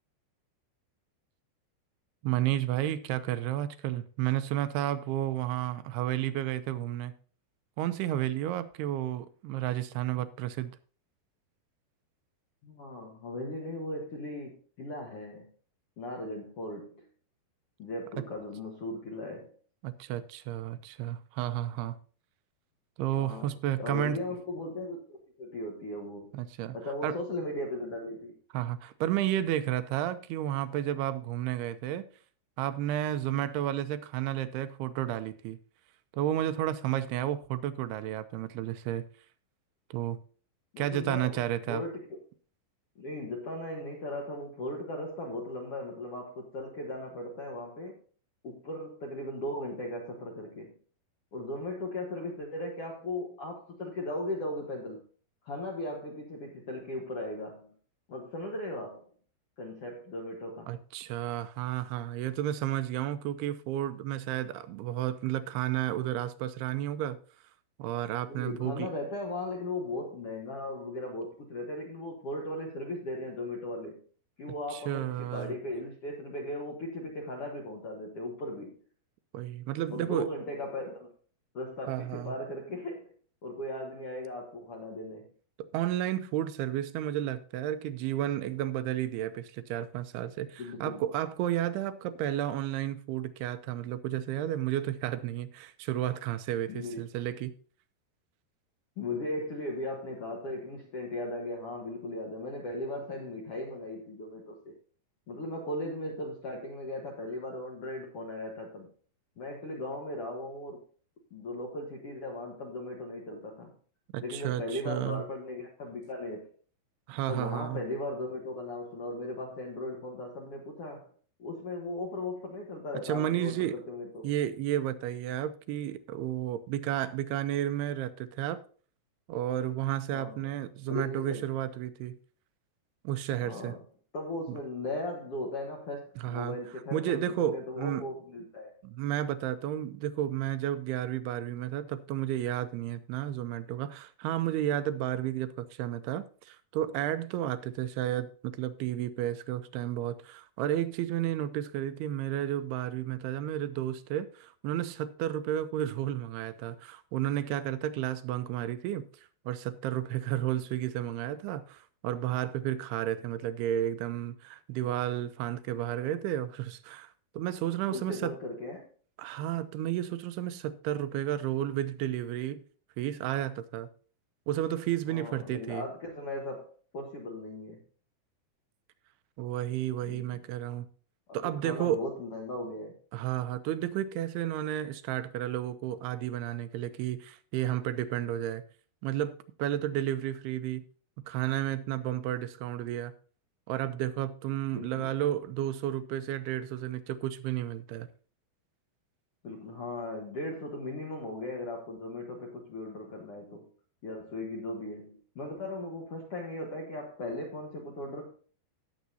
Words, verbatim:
मनीष भाई, क्या कर रहे हो आजकल? मैंने सुना था आप वो वहाँ हवेली पे गए थे घूमने। कौन सी हवेली हो आपके, वो राजस्थान में बहुत प्रसिद्ध? हाँ, हवेली नहीं, वो एक्चुअली किला है। नाहरगढ़ फोर्ट, जयपुर का जो अच्छा मशहूर किला है। अच्छा अच्छा अच्छा। हाँ हाँ हाँ। तो हाँ, उस पर तो कमेंट। हवेलियाँ उसको बोलते हैं, जो छोटी छोटी होती है वो। अच्छा। अच्छा, वो और सोशल मीडिया पे तो डाली थी। हाँ हाँ, पर मैं ये देख रहा था कि वहाँ पे जब आप घूमने गए थे, आपने जोमेटो वाले से खाना लेते हुए एक फ़ोटो डाली थी। तो वो मुझे थोड़ा समझ नहीं आया, वो फ़ोटो क्यों डाली आपने, मतलब जैसे, तो क्या नहीं, मैं जताना चाह रहे थे आप? फोर्ट की नहीं जताना ही नहीं चाह रहा था। वो फोर्ट का रास्ता बहुत लंबा है, मतलब आपको चल के जाना पड़ता है वहां पे ऊपर, तकरीबन दो घंटे का सफर करके। और जोमेटो क्या सर्विस दे रहा है कि आपको, आप तो चल के जाओगे जाओगे पैदल, खाना भी आपके पीछे पीछे चल के ऊपर आएगा। और समझ रहे हो आप कंसेप्ट जोमेटो का? अच्छा। हाँ हाँ, ये तो मैं समझ गया हूँ, क्योंकि फोर्ट में शायद बहुत मतलब खाना उधर आसपास रहा नहीं होगा, और आपने नहीं, भूख। खाना रहता है वहां, लेकिन वो बहुत महंगा वगैरह बहुत कुछ रहता है। लेकिन वो फोर्ट वाले सर्विस दे रहे हैं जोमेटो वाले, कि वो आप अच्छा। अगर किसी पहाड़ी पे हिल स्टेशन पे गए हो, वो पीछे पीछे खाना भी पहुंचा देते हैं ऊपर भी। वही मतलब और देखो। दो घंटे का पैदल रास्ता हाँ पीछे हाँ। पार करके और कोई आदमी आएगा आपको खाना देने। तो ऑनलाइन फूड सर्विस ने मुझे लगता है कि जीवन एकदम बदल ही दिया है पिछले चार पांच साल से। बिल्कुल। आपको आपको याद है आपका पहला ऑनलाइन फूड क्या था, मतलब कुछ ऐसा याद है? मुझे तो याद नहीं है शुरुआत कहाँ से हुई थी इस जी, सिलसिले की। मुझे एक्चुअली अभी आपने कहा तो एक इंस्टेंट याद आ गया। हाँ बिल्कुल याद है, मैंने पहली बार शायद मिठाई मंगाई थी जोमेटो से। मतलब मैं कॉलेज में जब स्टार्टिंग में गया था, पहली बार एंड्रॉइड फोन आया था तब। मैं एक्चुअली गांव में रहा हुआ हूँ, और जो लोकल सिटीज है वहां तब जोमेटो नहीं चलता था। लेकिन अच्छा जब पहली अच्छा। बार बाहर पढ़ने गया था बीकानेर, हाँ तब हाँ वहां हाँ। पहली बार जोमेटो का नाम सुना, और मेरे पास एंड्रॉइड फोन था। सबने पूछा, उसमें वो ऑफर ऑफर नहीं चलता अच्छा रहता, आप भी मनीष जी, ऑर्डर करते हुए तो। ये ये बताइए आप कि वो बीका बीकानेर में रहते थे आप, और वहाँ से हाँ, आपने जोमेटो की ग्रेजुएशन। शुरुआत हुई थी उस शहर से? हाँ, तब वो उसमें नया जो होता है ना, फेस्ट हाँ मोबाइल से हाँ, मुझे फेस्टिवल देखो, करते हैं तो वो म, वो मिलता है। मैं बताता हूँ। देखो, मैं जब ग्यारहवीं बारहवीं में था तब तो मुझे याद नहीं है इतना जोमेटो का। हाँ, मुझे याद है बारहवीं की जब कक्षा में था, तो ऐड तो आते थे शायद, मतलब टीवी पे इसके उस टाइम बहुत। और एक चीज़ मैंने नोटिस करी थी, मेरा जो बारहवीं में था, जब मेरे दोस्त थे उन्होंने सत्तर रुपये का कोई रोल मंगाया था। उन्होंने क्या करा था, क्लास बंक मारी थी और सत्तर रुपये का रोल स्विगी से मंगाया था, और बाहर पे फिर खा रहे थे, मतलब कि एकदम दीवार फांद के बाहर गए थे। और उस, तो मैं सोच रहा हूँ उस खुद समय से बंक सत करके हैं। हाँ, तो मैं ये सोच रहा हूँ उस समय सत्तर रुपए का रोल विद डिलीवरी फीस आ जाता था। उस समय तो फीस भी नहीं हाँ, फटती लेकिन थी। आज के समय ऐसा पॉसिबल नहीं है। वही वही मैं कह रहा हूँ। तो अब तो अब खाना देखो। बहुत महंगा हो गया है। हाँ हाँ, तो देखो ये कैसे इन्होंने स्टार्ट करा लोगों को आदी बनाने के लिए कि ये हम पे डिपेंड हो जाए। मतलब पहले तो डिलीवरी फ्री दी, खाने में इतना बम्पर डिस्काउंट दिया, और अब देखो, अब तुम लगा लो दो सौ रुपये से डेढ़ सौ से नीचे कुछ भी नहीं मिलता है। बिल्कुल, हाँ, डेढ़ सौ तो मिनिमम हो गया अगर आपको जोमेटो पे कुछ भी ऑर्डर करना है तो, या स्विगी जो भी है। मैं बता रहा हूँ, वो फर्स्ट टाइम ये होता है कि आप पहले फोन से कुछ ऑर्डर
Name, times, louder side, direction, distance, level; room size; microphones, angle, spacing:
voice 1, 2.2-7.1 7.8-10.8 19.8-22.0 23.0-24.2 26.3-26.8 27.0-27.2 28.5-32.1 32.6-35.6 36.1-39.0 39.9-40.2 40.8-41.8 60.7-67.2 67.8-68.9 74.7-75.5 79.3-80.3 81.9-82.3 85.6-97.5 114.1-115.2 117.1-117.8 123.1-123.8 124.2-128.6 129.3-132.2 133.0-133.7 134.5-134.6 136.2-136.6 136.9-138.0 138.8-159.1 159.5-168.4 169.2-172.6 173.0-173.9 174.5-175.8 179.4-180.9 181.3-182.0 183.1-188.6 189.0-190.9 191.3-193.1 193.7-198.1, right 12 dB, 85° right, 2.6 m, -32 dB
voice 2, 12.6-15.5 16.0-17.0 17.8-19.5 23.1-23.5 23.8-26.3 26.7-28.3 40.7-42.2 42.9-48.0 48.4-50.8 51.3-55.0 55.4-57.7 58.1-59.1 59.6-60.8 68.3-74.0 74.4-78.8 79.9-81.1 81.5-83.1 83.4-85.3 90.6-91.0 96.7-97.0 99.0-104.7 105.3-108.9 109.4-110.8 111.3-113.7 114.2-116.5 117.3-121.1 121.4-124.3 130.1-130.5 130.9-131.5 133.4-133.8 134.1-138.7 167.9-168.9 175.1-177.8 180.0-180.4 181.4-182.9 194.7-195.1 199.4-203.7 204.0-208.3, left 1 dB, 65° left, 1.4 m, -37 dB
18.0 x 7.2 x 2.7 m
omnidirectional pair, 4.5 m